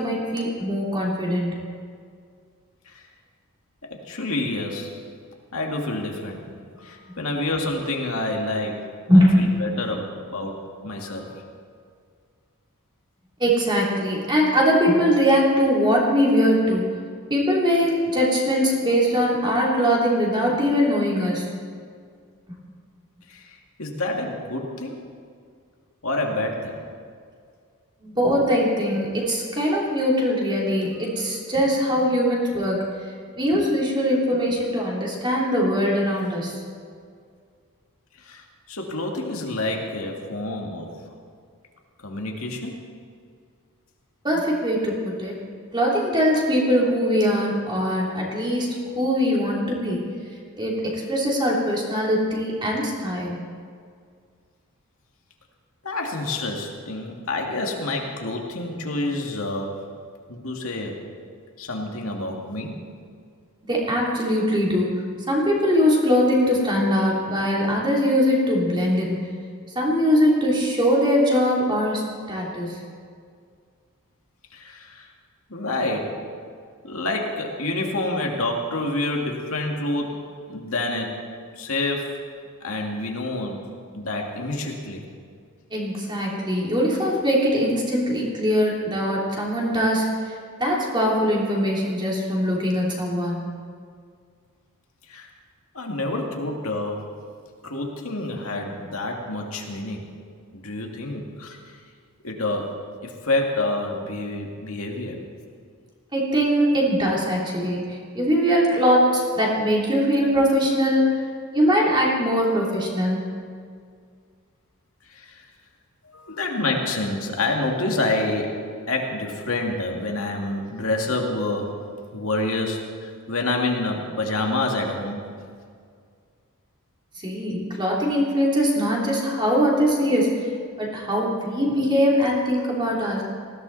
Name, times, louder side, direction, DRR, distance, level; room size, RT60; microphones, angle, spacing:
voice 1, 0.0-1.6 7.1-7.2 9.1-9.4 13.4-16.8 17.3-21.5 22.5-22.6 28.0-32.8 33.3-36.6 44.2-45.3 45.7-50.0 50.6-53.4 63.7-64.9 65.3-69.2 69.7-72.0 72.3-72.8 85.7-90.3 90.6-93.4 106.1-111.2 111.5-113.3 127.2-130.5 130.8-133.2, equal, 20° right, -3 dB, 3.2 m, -21 dB
voice 2, 3.9-4.9 5.5-6.4 6.8-8.9 9.1-11.5 23.3-25.0 26.0-26.8 38.2-40.9 42.0-42.8 55.8-59.8 60.3-60.9 61.6-62.8 74.5-75.1 75.5-76.2 76.8-81.2 81.6-82.2 82.6-83.6 83.9-85.1 95.1-95.3 95.7-97.1 97.6-100.0 100.5-101.6 102.2-105.2 115.1-115.4 116.1-121.8 122.1-125.2, left 2 dB, 65° left, 1 dB, 2.3 m, -28 dB
19.5 x 16.0 x 4.1 m, 2.1 s
head